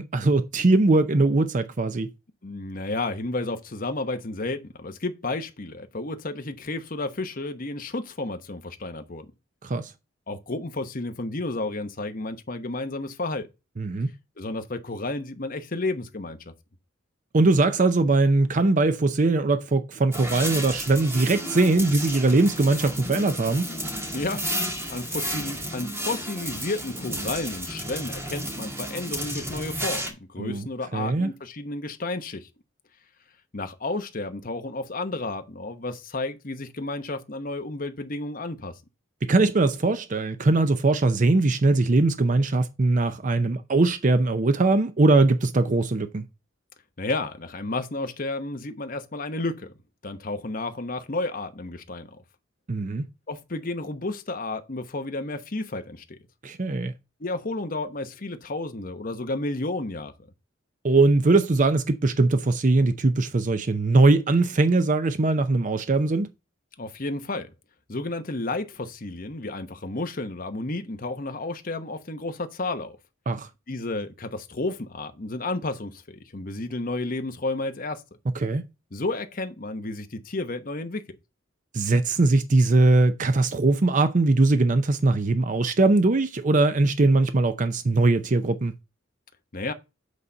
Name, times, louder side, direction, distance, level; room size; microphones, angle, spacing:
voice 1, 0.0-2.1 9.6-9.9 13.8-14.1 17.3-23.7 30.4-30.7 30.9-31.3 39.2-46.2 52.7-53.0 56.4-56.9 60.8-66.3 73.3-73.5 78.3-78.6 81.7-88.7, right 2 dB, 40° right, 0.6 m, -21 dB
voice 2, 2.4-9.3 10.3-13.5 14.4-16.5 24.1-24.5 24.9-32.5 33.5-38.7 47.0-49.7 50.0-52.2 53.3-56.2 57.2-60.1 66.8-67.5 67.9-73.0 73.7-78.0 78.9-81.0 89.5-89.7, left 2 dB, 45° left, 1.1 m, -32 dB
sound 1, 20.1-30.1, equal, 15° right, 2.1 m, -32 dB
8.1 x 4.2 x 5.2 m
head